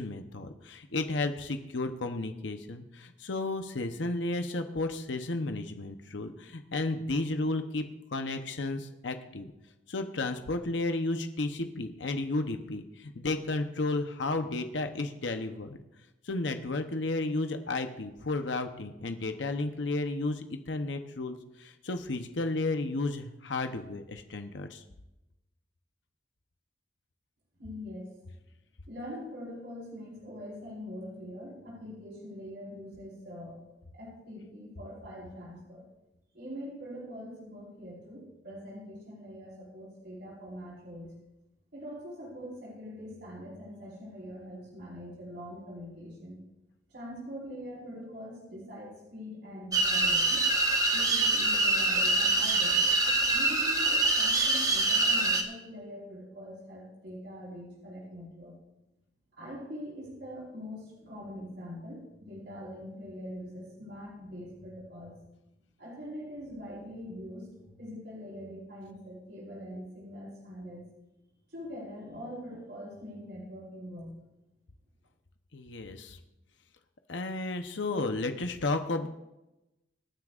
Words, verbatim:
method. It helps secure communication. So session layer supports session management rule, and these rule keep connections active. So transport layer use T C P and U D P. They control how data is delivered. So network layer use I P for routing, and data link layer use Ethernet rules. So physical layer use hardware standards. Yes. Learning protocols makes O S I more clear. Application layer uses uh, F T P for file transfer. Email protocols work here too. Presentation layer supports data format rules. It also supports security standards, and session layer helps manage a long communication. Transport layer protocols decide speed and reliability. T C P is reliable and others. U D P is fast and clear, and network layer protocols help data reach correct network. I P is the most common example. Data link layer uses MAC based protocols. Ethernet is widely used. Physical layer defines a cable and signal standards. Together, all protocols make networking work. Yes. And so let us talk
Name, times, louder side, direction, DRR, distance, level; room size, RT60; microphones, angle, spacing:
voice 1, 0.0-9.5 9.9-15.8 16.2-24.8 75.5-76.2 77.1-79.1, left 2 dB, 75° left, 7 dB, 0.9 m, -33 dB
voice 2, 27.6-28.1 28.9-33.6 33.9-35.8 36.3-41.1 41.7-46.4 46.9-50.5 50.9-52.8 53.3-58.6 59.4-65.1 65.8-70.8 71.5-74.2, equal, 65° right, -5 dB, 4.6 m, -43 dB
sound 1, 49.7-55.4, right 2 dB, 20° right, 1.3 m, -25 dB
25.0 x 9.8 x 2.5 m, 0.95 s
head